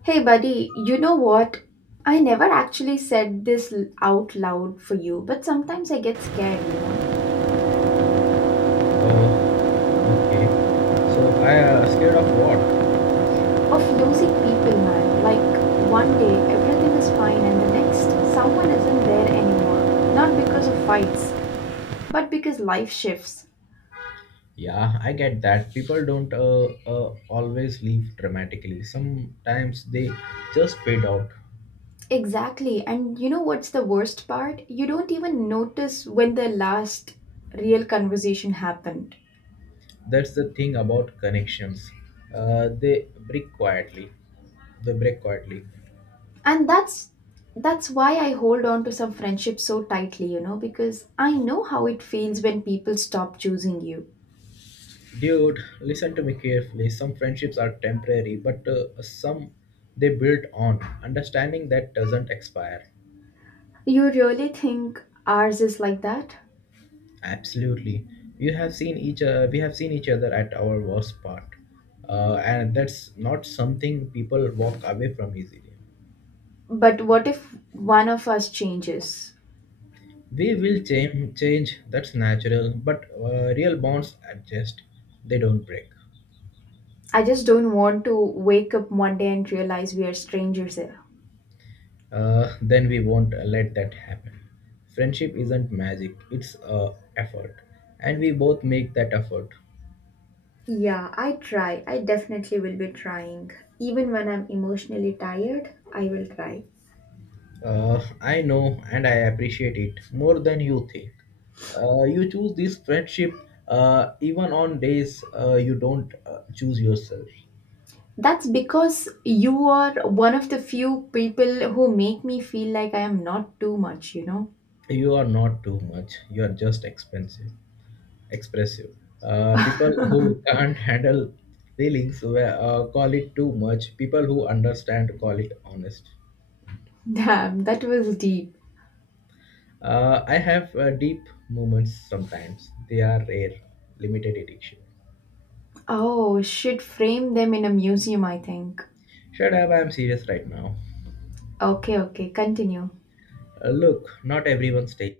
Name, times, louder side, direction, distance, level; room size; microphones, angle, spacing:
voice 1, 0.0-1.5 2.0-7.0 13.3-15.4 15.8-18.0 18.3-19.8 20.1-21.1 22.1-23.3 32.1-37.0 37.5-39.0 46.4-47.0 47.6-54.0 63.9-64.9 65.3-66.2 76.7-77.4 77.7-79.3 87.1-90.9 100.7-106.6 111.6-111.8 118.2-124.5 129.5-130.3 137.1-138.4 145.9-148.7 151.6-152.9, left 1 dB, 10° left, 1.1 m, -22 dB
sound 1, 6.1-22.1, right 5 dB, 75° right, 0.3 m, -19 dB
voice 2, 9.0-9.4 10.0-10.5 11.1-12.6 23.9-24.2 24.6-31.3 40.1-41.9 42.3-44.1 44.8-45.6 55.1-59.5 60.0-62.8 67.2-68.0 68.4-71.4 72.1-75.4 80.3-84.7 85.2-85.8 92.1-94.2 95.0-97.5 98.0-99.5 107.6-111.0 111.7-117.3 124.9-127.3 128.3-128.9 129.2-131.3 131.8-136.0 136.7-136.8 139.8-141.2 141.5-142.5 142.9-143.6 144.0-144.7 149.3-150.7 151.0-151.1 153.3-155.1, left 5 dB, 65° left, 0.3 m, -23 dB
4.4 x 3.4 x 3.3 m
head